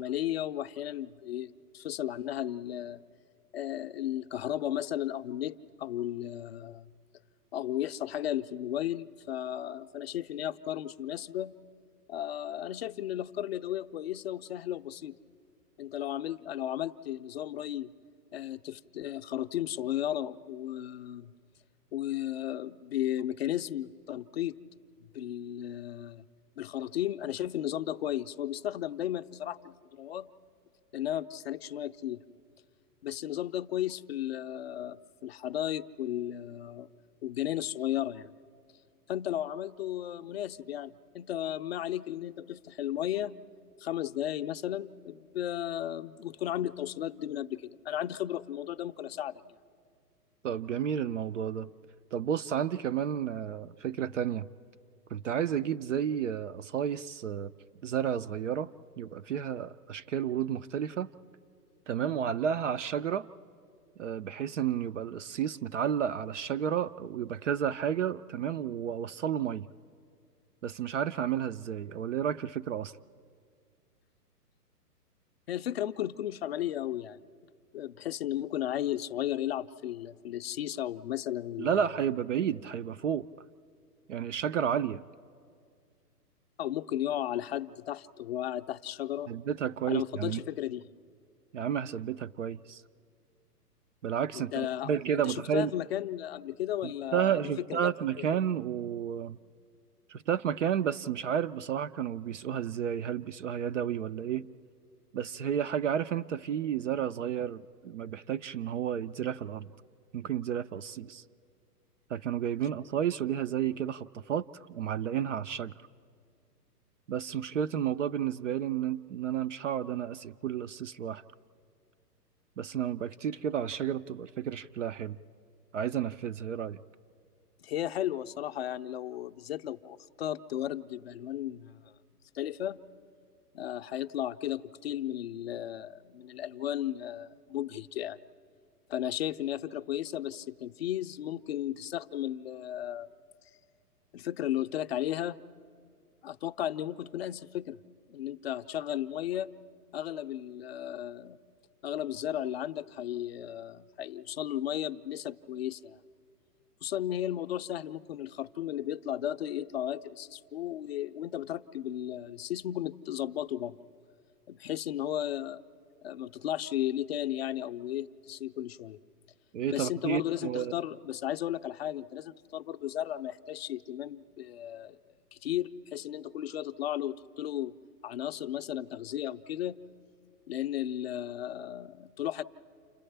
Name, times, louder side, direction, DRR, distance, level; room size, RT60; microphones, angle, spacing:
voice 1, 0.0-3.0 3.5-6.9 7.5-11.6 12.1-15.1 15.8-17.9 18.3-21.3 21.9-24.6 25.1-26.2 26.6-30.3 30.9-32.2 33.0-36.9 37.2-38.3 39.1-43.4 43.8-49.4 75.5-77.2 77.7-81.8 86.6-89.3 89.9-90.8 94.3-97.9 127.6-131.9 132.3-132.8 133.5-138.2 138.9-143.1 144.1-145.4 146.2-147.8 148.1-149.5 149.9-151.4 151.8-156.0 156.8-163.8 164.5-165.6 166.0-169.0 169.7-175.0 175.4-177.7 178.0-179.8 180.5-182.4, left 12 dB, 40° left, 10 dB, 0.5 m, -34 dB
voice 2, 50.4-51.7 52.1-54.5 55.1-57.5 57.8-58.7 59.0-61.1 61.9-63.3 64.0-69.7 70.6-73.0 81.6-83.3 84.1-85.0 89.3-90.4 91.5-92.8 94.0-95.7 96.8-99.4 100.1-104.5 105.1-109.7 110.1-111.2 112.1-115.7 117.1-121.2 122.6-125.2 125.7-126.8 169.5-170.7, right 9 dB, 50° right, 12 dB, 0.5 m, -31 dB
30.0 x 26.5 x 3.3 m, 2.2 s
hypercardioid pair, 140°, 48 cm